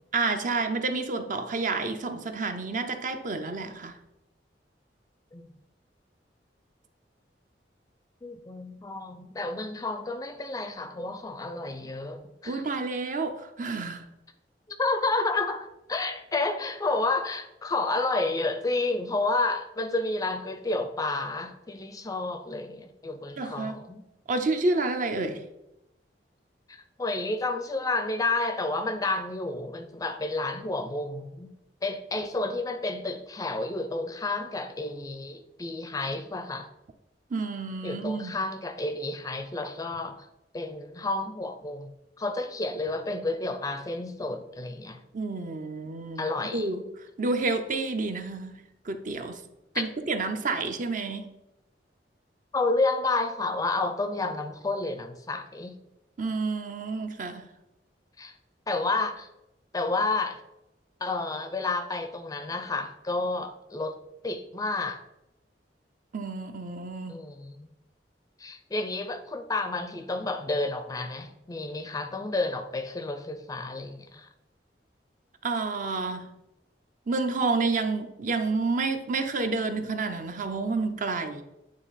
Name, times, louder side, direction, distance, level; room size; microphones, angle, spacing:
voice 1, 0.1-4.0 12.5-14.0 23.4-23.9 24.3-25.4 37.3-38.3 45.1-46.3 46.5-46.8 47.2-49.4 49.7-51.3 56.2-57.5 66.1-67.2 75.4-76.3 77.1-81.4, right 3 dB, 45° right, 0.6 m, -29 dB
voice 2, 8.2-12.6 14.7-24.0 26.7-31.5 31.8-36.7 37.8-40.3 40.5-41.9 42.2-45.0 46.2-46.7 49.7-49.8 52.5-55.7 58.2-58.3 58.7-59.3 59.7-60.4 61.0-64.0 64.2-65.0 67.1-67.7 68.4-74.3, left 2 dB, 20° left, 0.4 m, -30 dB
9.1 x 3.2 x 4.1 m
head